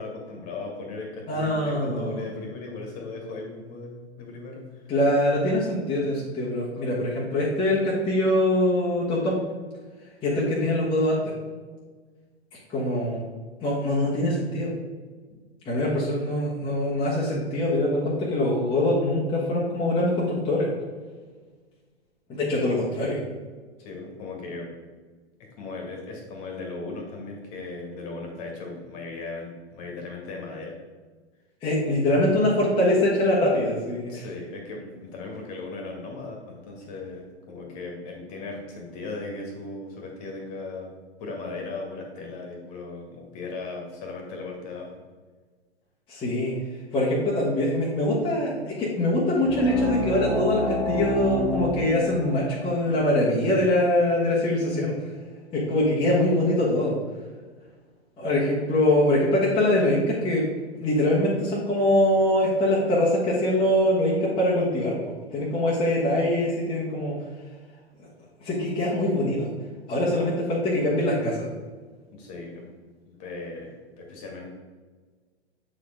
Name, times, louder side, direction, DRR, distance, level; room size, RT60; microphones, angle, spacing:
voice 1, 0.0-4.9 22.5-22.8 23.8-24.7 25.4-30.8 34.0-40.9 41.2-44.9 72.1-72.7 73.1-73.7 74.0-74.5, left 3 dB, 35° left, 1 dB, 1.6 m, -37 dB
voice 2, 1.3-2.2 4.9-9.4 10.2-11.2 12.7-13.2 13.6-14.7 15.6-20.7 22.3-23.2 31.6-34.2 46.1-46.5 46.9-55.0 55.5-57.0 58.2-60.4 60.8-65.0 65.3-67.2 68.4-69.5 69.9-71.5, left 1 dB, 15° left, -6 dB, 1.1 m, -23 dB
sound 1, 49.4-54.6, equal, 10° right, 0.7 m, -30 dB
7.4 x 4.3 x 3.7 m, 1.4 s
figure-of-eight pair, 115°, 34 cm